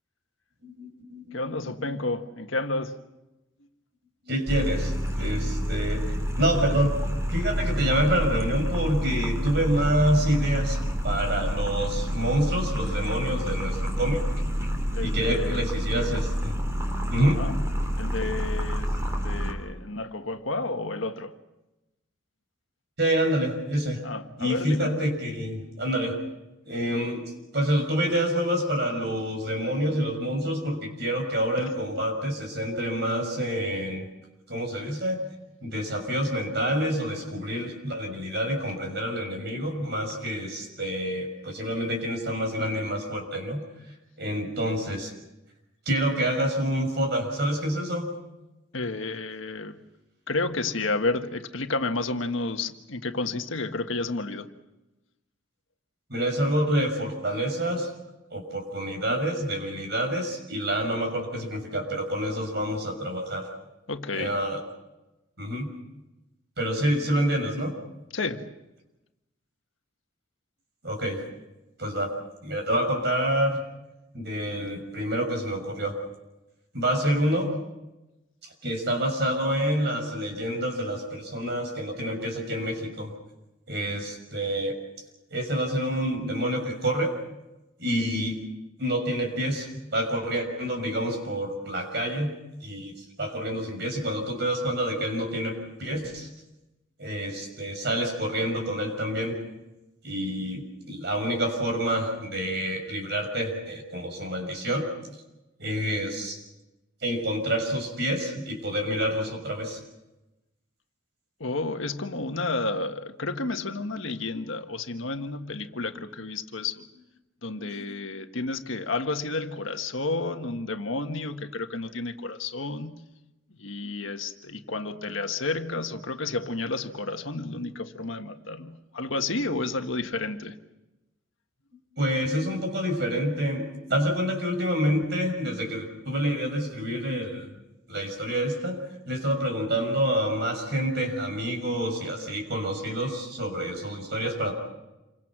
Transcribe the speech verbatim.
¿Qué onda, Sopenco? ¿En qué andas? ¿Qué quieres? Este, no, perdón. Fíjate que te llamé para la reunión porque tuve más ideas para los monstruos, los demonios de nuestro cómic y El quería que les de... hicieras este. Ujú. Ajá. ¿El de, de Narcocuacua o el otro? Sí, ándale, ese. Ah, a Y ver, dime. fíjate que, ándale, em, pues eh, tuve ideas nuevas para los demonios y los monstruos porque quiero que ahora el combate se centre más en, ¿cómo se dice? Desafíos mentales o descubrir la debilidad y comprender al enemigo, más que este, pues simplemente quién está más grande y más fuerte, ¿no? Entonces, quiero que hagas un FODA. ¿Sabes qué es eso? Eh, Creo que sí. A ver, explícame más o menos en qué consiste, que creo que ya se me olvidó. Mira, es algo de fortalezas, oportunidades, debilidades y la A no me acuerdo qué significa, pero con esos vamos a trabajar. Ok. Eh, ah, ujú. Pero sí, sí lo entiendes, ¿no? Sí. Ok, pues va. Mira, te voy a contar del primero que se me ocurrió. Va a ser uno que está basado en las leyendas de las personas que no tienen pies aquí en México. Este, este va a ser un demonio que corre y no tiene pies, va corriendo, digamos, por la calle y va corriendo sin pies y cuando tú te das cuenta de que él no tiene pies, este, sales corriendo con él también y la única forma de librarte de como su maldición es encontrar sus pies y poder mirarlos otra vez. Oh, es como una... Creo que me suena a una leyenda, o si no, en una película creo que he visto eso, donde tienes que... Algo así del corazón, un demonio que creo que no tiene corazón, y, este, y cuando te le acercas, o creo que si apuñalas su corazón es la única forma de matarlo. ¿Algo así o es algo diferente? Pues es un poco diferente. Haz de cuenta que últimamente, desde que tuve la idea de escribir el- la historia esta, le he estado preguntando a más gente, amigos y así conocidos sobre sus historias para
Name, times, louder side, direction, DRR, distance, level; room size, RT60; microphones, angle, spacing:
voice 1, 0.6-1.9 4.3-7.0 7.3-14.2 15.0-16.5 17.1-17.4 23.0-24.0 24.4-26.2 26.6-34.0 34.5-35.2 35.6-43.6 44.2-45.1 45.9-48.1 56.1-57.9 58.3-63.5 64.1-64.6 65.4-65.7 66.6-67.7 70.8-71.2 71.8-72.1 72.4-73.6 74.1-75.9 76.7-77.5 78.6-83.1 83.7-84.7 85.3-87.1 87.8-88.4 88.8-92.3 92.6-96.3 97.0-99.4 100.0-104.8 105.6-106.4 107.0-109.8 117.6-118.0 123.8-123.9 132.0-133.6 133.9-137.5 137.9-138.8 139.0-144.5, equal, 55° right, 3 dB, 6.3 m, -27 dB
voice 2, 1.3-3.0 14.9-15.6 17.2-17.6 18.0-18.9 19.2-21.3 24.0-24.9 25.8-25.9 48.7-49.8 50.3-54.5 63.9-64.4 68.1-68.5 111.4-116.8 117.4-123.0 123.6-130.5, left 3 dB, 80° left, 7 dB, 1.5 m, -31 dB
sound 1, 4.5-19.5, equal, 15° right, 3.2 m, -28 dB
28.5 x 23.5 x 6.1 m, 0.99 s
head